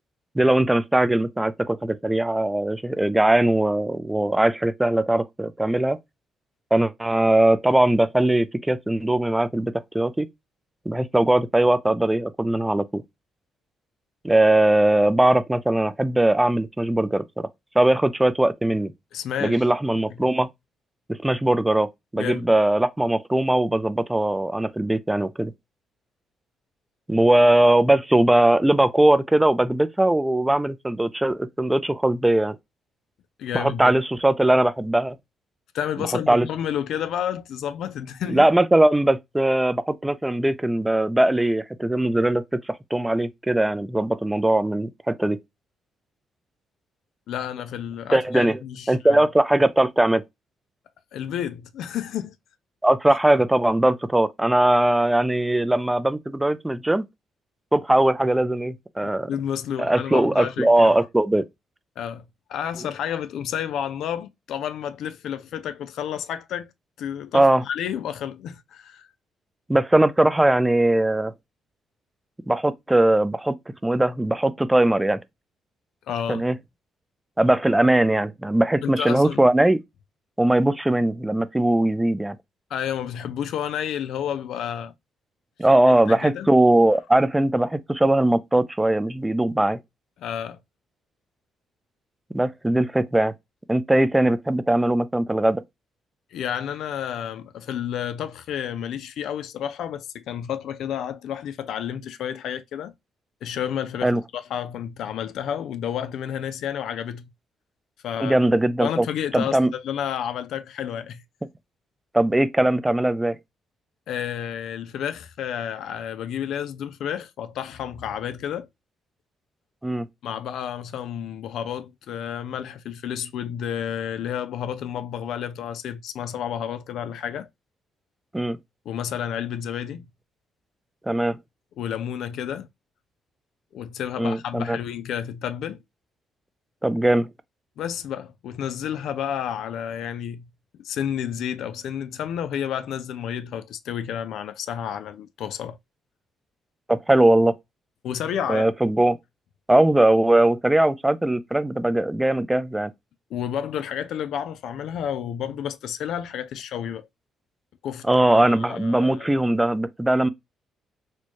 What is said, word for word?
دي لو انت مستعجل مثلا عايز تاكل حاجه سريعه، ش- جعان و... وعايز حاجه سهله تعرف تعملها. انا طبعا بخلي في اكياس اندومي معايا في البيت احتياطي، بحيث لو جوعت في اي وقت اقدر ايه اكل منها على طول. أه بعرف مثلا احب اعمل سماش برجر بصراحه، بس هو بياخد شويه وقت مني. بجيب سماش. اللحمه المفرومه. سماش برجر، اه بجيب جامد. آه، لحمه مفرومه وبظبطها انا في البيت يعني وكده. و- وبس وبقلبها كور كده وبكبسها وبعمل السندوتش السندوتش الخاص بيا يعني. جامد بحط عليه ده. الصوصات اللي انا بحبها. بتعمل بصل بحط عليه مكرمل وكده بقى تظبط لا الدنيا. مثلا بس آه، بحط مثلا بيكن، ب- بقلي حتتين موزاريلا ستيكس احطهم عليه كده يعني، بظبط الموضوع من الحته دي. لا انا في ايه الاكل الدنيا، مش انت ايه اسرع حاجه بتعرف تعملها؟ البيض. اسرع حاجه طبعا ده الفطار. انا يعني لما بمسك دايت من الجيم الصبح اول حاجه لازم ايه آه، بيض مسلوق، انا اسلق برضه اسلق عشان اه كده. اسلق بيض. اه احسن حاجه بتقوم سايبه على النار طبعا ما تلف لفتك وتخلص حاجتك، تطفي اه عليه يبقى خلص. بس انا بصراحه يعني بحط بحط اسمه ايه ده، بحط تايمر يعني عشان اه ايه ابقى في الامان يعني، بحيث ما انت اشيلهوش اصلا. وهو ني وما يبوظش مني لما اسيبه يزيد يعني. ايوه ما بتحبوش وهو ني اللي هو بيبقى فيه اه اه ريحه بحسه. كده. عارف انت، بحسه شبه المطاط شويه مش بيدوب معايا. آه. بس دي الفكره يعني. انت ايه تاني بتحب تعمله مثلا في الغداء؟ يعني انا في الطبخ ماليش فيه قوي الصراحه، بس كان فتره كده قعدت لوحدي فتعلمت شويه حاجات كده. الشاورما الفراخ حلو. الصراحه كنت عملتها ودوقت منها ناس يعني وعجبتهم. ف جامده جدا وانا طب. اتفاجئت طب بتعمل، اصلا ان انا عملتها حلوه يعني. طب ايه الكلام بتعملها ازاي؟ آه، الفراخ آه، بجيب اللي هي صدور فراخ واقطعها مكعبات كده، امم. مع بقى مثلا بهارات آه، ملح فلفل اسود آه، اللي هي بهارات المطبخ بقى اللي هي بتبقى ست اسمها سبع بهارات كده ولا حاجه. امم. ومثلا علبه زبادي تمام. وليمونه كده، وتسيبها بقى امم. حبه تمام. حلوين كده تتبل. طب جامد. بس بقى وتنزلها بقى على يعني سنة زيت أو سنة سمنة، وهي بقى تنزل ميتها وتستوي كده مع نفسها على الطاسة بقى. طب حلو والله. وسريعة آه، يعني. في الجون. اه و- وسريعه، وساعات الفراخ بتبقى جا- جايه متجهزه يعني. وبرضه الحاجات اللي بعرف أعملها وبرضه بستسهلها الحاجات الشوي بقى. كفتة اه انا ب- بموت آه، فيهم ده، بس ده لما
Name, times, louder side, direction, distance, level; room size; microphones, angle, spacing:
voice 1, 0.4-6.0 6.7-10.3 10.9-13.0 14.2-17.2 17.8-18.9 19.4-20.5 21.2-25.5 27.1-32.6 33.5-35.2 36.3-36.5 38.3-45.4 48.1-48.6 48.9-50.2 52.8-57.0 57.7-59.3 59.8-61.4 67.3-67.6 69.7-71.3 72.5-73.6 73.8-75.2 76.3-76.6 77.4-79.8 80.4-82.4 85.6-89.8 92.3-93.3 93.7-95.6 104.0-104.2 108.2-109.1 109.3-109.7 112.1-113.4 119.8-120.1 128.3-128.6 131.1-131.4 134.2-134.8 136.8-137.3 146.9-147.5 148.5-149.2 149.7-152.9 158.1-160.3, right 1 dB, 10° right, 0.4 m, -20 dB
voice 2, 19.1-19.7 22.1-22.5 33.4-33.9 35.7-38.5 47.3-49.2 51.1-52.4 59.0-61.0 62.0-62.2 62.5-66.7 67.0-69.1 76.1-76.4 78.8-79.4 82.7-84.9 85.9-86.5 90.2-90.6 96.3-102.9 103.4-107.2 108.0-108.3 108.8-111.2 114.1-118.7 120.2-127.5 128.9-130.1 131.8-132.7 133.7-135.8 137.8-140.4 140.8-145.8 148.0-148.7 153.3-157.1 157.8-159.4, left 9 dB, 75° left, 0.4 m, -30 dB
4.3 x 2.2 x 3.0 m
cardioid pair, 90°, 0 cm